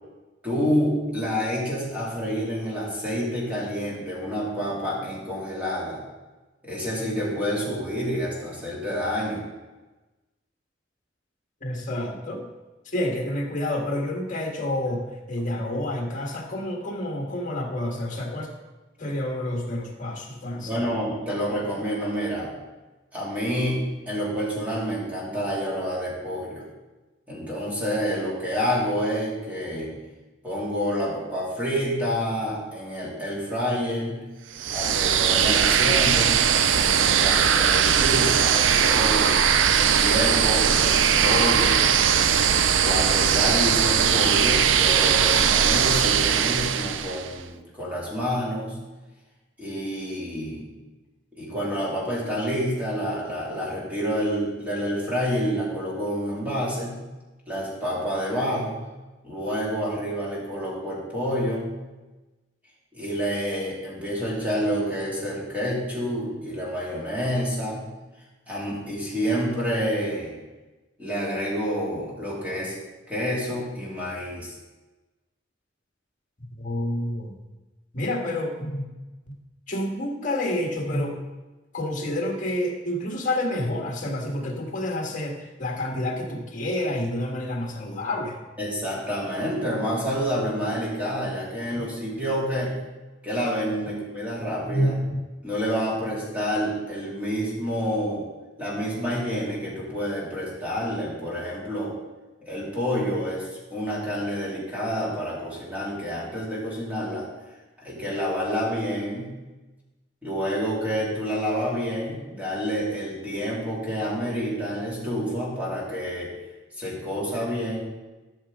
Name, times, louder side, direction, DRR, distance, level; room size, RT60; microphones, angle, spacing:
voice 1, 0.4-6.0 6.6-9.4 20.5-22.6 23.1-26.6 27.3-29.9 30.4-34.3 34.7-36.4 36.7-39.3 39.9-41.9 42.8-48.8 49.6-50.7 51.3-57.0 57.5-58.8 59.2-61.7 62.9-67.9 68.5-70.4 71.0-72.8 73.1-74.5 88.6-92.8 93.2-94.9 95.4-98.2 98.6-101.9 102.4-107.3 107.8-109.3 110.2-116.3 116.7-117.8, equal, 10° right, -6 dB, 2.6 m, -28 dB
voice 2, 11.6-12.5 12.8-18.5 19.0-20.9 76.6-77.3 77.9-78.9 79.3-79.4 79.7-81.2 81.7-88.4 91.8-91.9 94.6-95.2, left 1 dB, 45° left, 1 dB, 1.6 m, -29 dB
sound 1, 34.5-47.3, right 8 dB, 75° right, 0.5 m, -20 dB
13.0 x 6.3 x 3.7 m, 1.1 s
head